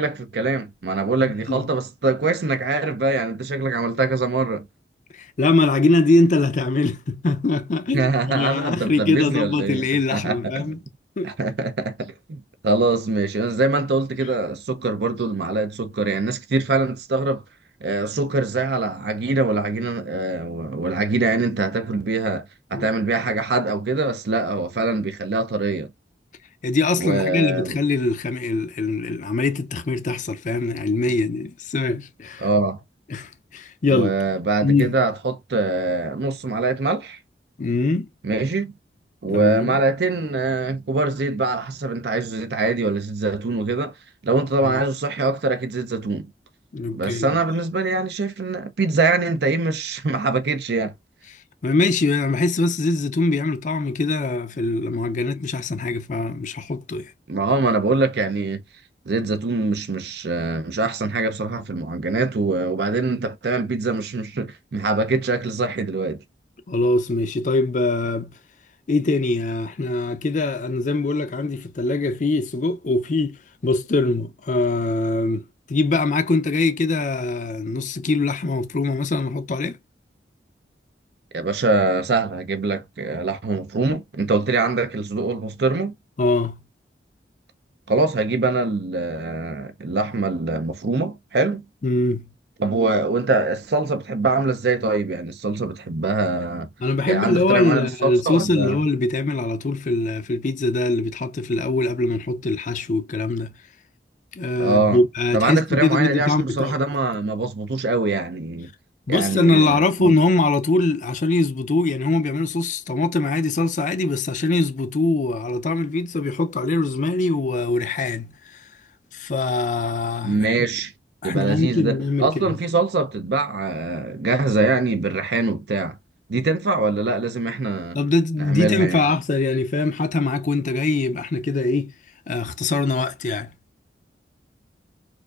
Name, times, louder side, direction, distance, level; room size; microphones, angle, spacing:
voice 1, 0.0-4.7 7.9-10.8 11.2-17.4 17.8-25.9 27.0-27.8 32.4-32.8 33.9-37.2 38.2-38.7 39.2-43.9 44.2-46.3 46.9-50.9 57.3-58.6 59.1-66.2 81.3-85.9 87.9-91.6 92.6-96.7 97.1-98.8 104.6-105.0 105.3-108.7 109.1-110.1 120.2-120.9 121.2-126.0 126.3-128.0 128.4-129.0, right 3 dB, 70° right, 0.6 m, -23 dB
voice 2, 1.2-1.7 5.1-10.8 11.2-11.3 22.7-23.0 26.6-32.5 33.1-34.1 34.6-34.9 37.6-38.1 39.3-39.8 44.6-44.8 46.7-47.4 51.6-57.1 66.7-68.4 68.9-73.4 73.6-79.8 86.2-86.6 91.8-92.3 96.8-103.6 104.3-106.7 109.1-118.7 119.1-120.5 121.2-122.6 127.9-131.9 132.3-133.5, left 3 dB, 45° left, 0.5 m, -22 dB
4.4 x 2.6 x 2.4 m
head